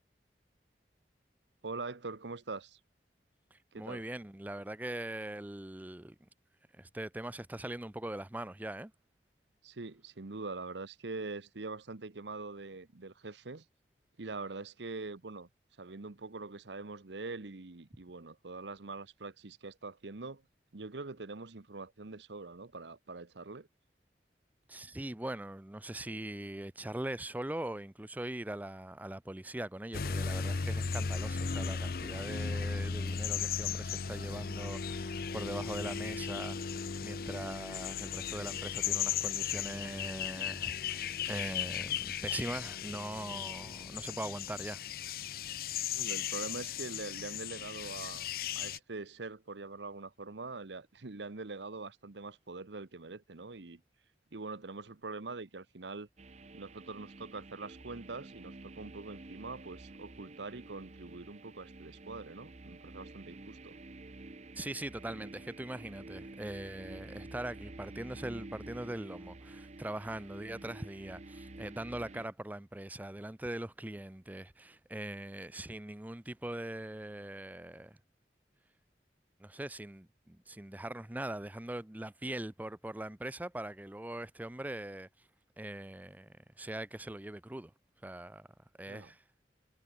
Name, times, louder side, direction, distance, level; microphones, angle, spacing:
voice 1, 1.6-2.8 3.7-4.0 9.6-13.6 14.2-15.5 15.8-20.4 20.7-23.7 45.9-48.3 48.5-53.8 54.3-56.1 56.5-63.8 88.9-89.1, right 3 dB, 85° right, 1.1 m, -43 dB
voice 2, 3.5-6.2 6.8-8.9 24.7-44.8 64.6-78.0 79.4-85.1 85.6-87.7 88.0-88.5 88.8-89.2, right 1 dB, 10° right, 0.5 m, -41 dB
sound 1, 29.9-48.8, left 7 dB, 55° left, 0.6 m, -36 dB
sound 2, 56.2-72.3, right 2 dB, 40° right, 0.9 m, -50 dB
head